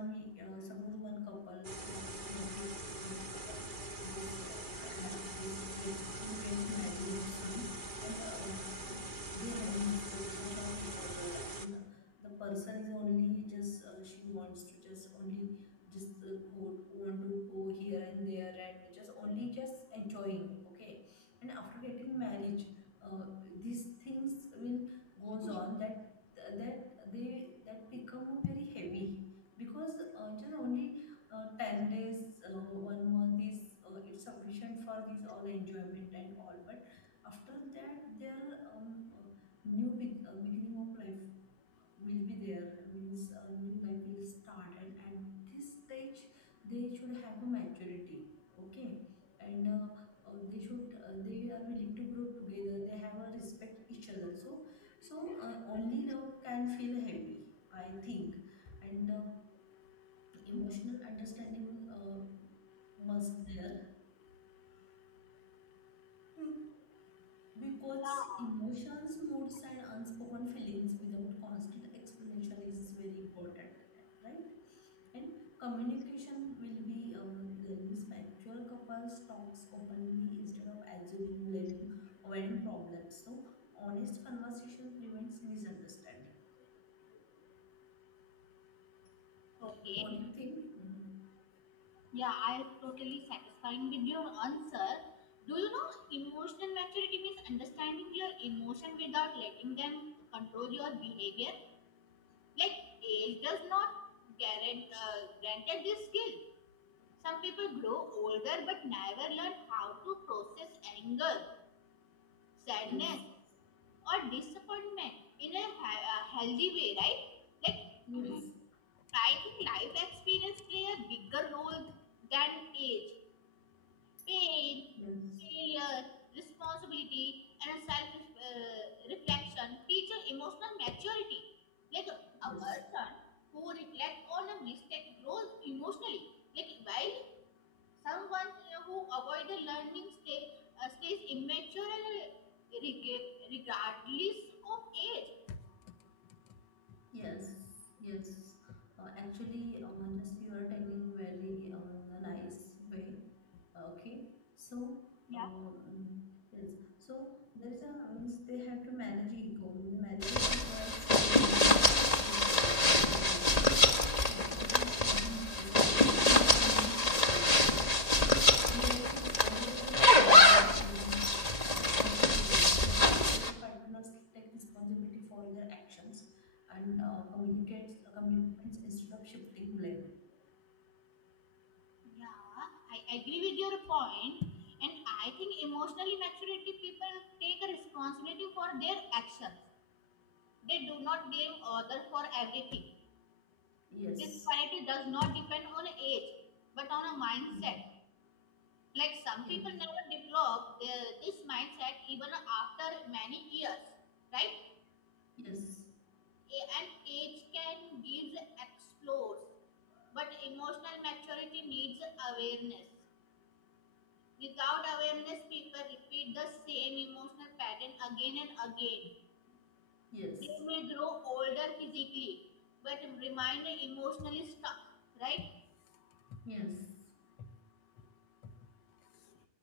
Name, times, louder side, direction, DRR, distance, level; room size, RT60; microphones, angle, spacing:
voice 1, 0.0-26.0 26.3-29.2 29.6-39.4 39.6-41.3 42.0-48.3 48.6-49.1 49.4-59.4 60.3-62.5 63.0-63.9 66.4-66.7 67.6-74.5 74.8-74.9 75.1-86.3 89.7-91.4 112.9-113.2 118.1-118.6 125.0-125.5 132.4-132.7 147.1-153.3 153.7-154.3 154.6-155.1 155.3-162.0 162.3-167.9 168.7-171.4 171.7-180.1 193.9-194.5 197.5-197.8 199.4-199.8 205.4-205.9 210.0-210.1 220.1-220.5 226.4-227.0, left 3 dB, 90° left, 7 dB, 7.9 m, -42 dB
sound 1, 1.6-11.7, right 1 dB, 20° right, 1.7 m, -43 dB
voice 2, 67.9-68.5 89.6-90.1 92.1-95.0 95.5-100.0 100.3-101.6 102.6-104.0 104.4-106.4 107.2-111.5 112.7-113.2 114.1-117.2 117.6-117.8 118.1-118.4 119.1-121.9 122.3-123.0 124.3-124.8 125.4-126.1 126.3-127.3 127.6-131.4 131.9-133.1 133.5-136.2 136.6-137.2 138.1-140.5 140.8-142.3 142.7-144.4 144.6-145.3 155.3-155.5 182.2-184.4 184.8-189.5 190.6-192.8 194.2-196.3 196.8-197.8 198.9-203.8 204.3-204.6 206.5-208.7 209.0-209.4 210.1-212.8 214.4-219.1 220.4-222.3 222.8-224.8 225.2-225.5, left 9 dB, 50° left, 9 dB, 2.4 m, -39 dB
sound 2, 160.2-173.5, left 2 dB, 20° left, 1.0 m, -26 dB
27.5 x 22.0 x 8.6 m, 0.69 s
omnidirectional pair, 4.3 m